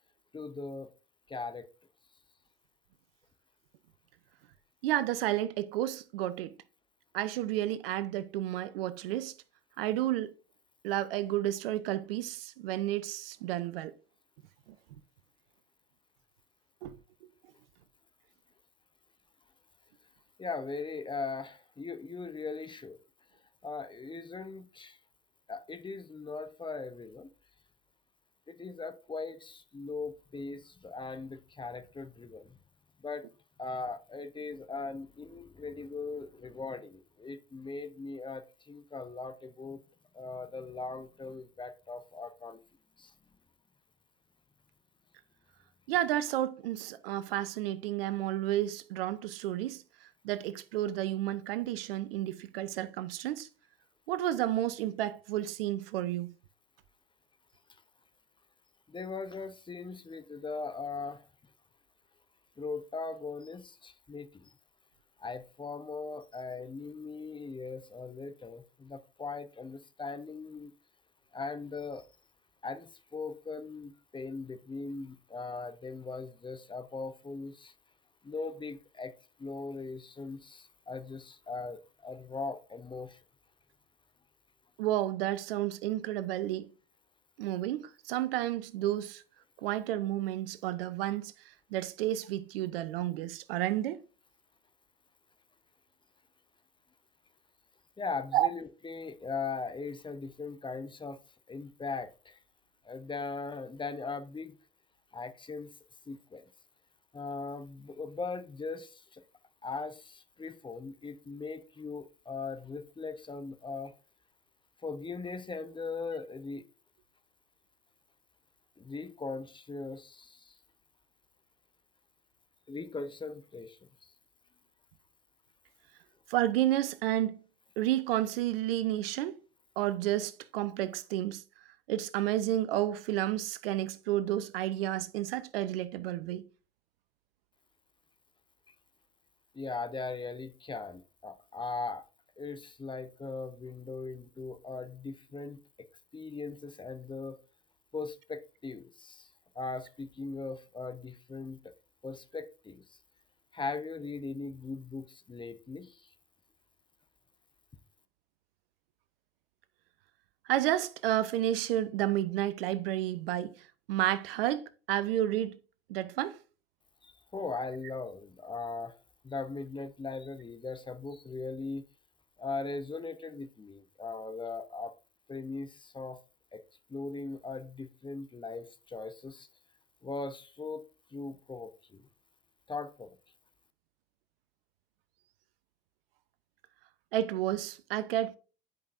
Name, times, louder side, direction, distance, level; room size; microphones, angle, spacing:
voice 1, 0.3-0.9 1.3-1.7 20.4-23.0 23.6-25.0 25.5-27.3 28.5-32.6 33.0-33.3 33.6-39.8 40.1-42.6 43.0-43.1 58.9-61.2 62.6-64.5 65.2-70.7 71.3-72.1 72.6-77.7 78.2-79.1 79.4-83.2 98.0-101.2 101.5-102.4 102.8-104.6 105.1-105.7 106.1-106.4 107.1-109.2 109.6-113.9 114.8-116.7 118.8-120.6 122.7-124.1 138.7-138.8 139.5-142.0 142.4-145.9 146.1-147.4 147.9-149.3 149.5-151.7 152.0-153.0 153.5-156.1 167.0-169.0 169.2-171.8 172.4-174.9 175.3-176.2 176.5-176.6 176.9-179.5 180.0-180.8 181.1-182.0 182.7-183.2, left 4 dB, 15° left, 0.7 m, -39 dB
voice 2, 4.8-6.5 7.1-9.3 9.8-10.3 10.8-13.9 16.8-17.0 45.9-49.8 50.2-53.5 54.1-56.3 84.8-86.7 87.4-89.2 89.6-91.3 91.7-94.0 98.3-98.5 126.3-127.4 127.8-129.4 129.8-131.4 131.9-136.4 160.5-163.5 163.9-165.6 165.9-166.4 187.1-188.4, right 13 dB, 70° right, 0.6 m, -31 dB
10.5 x 5.2 x 2.5 m
figure-of-eight pair, 65°, 30 cm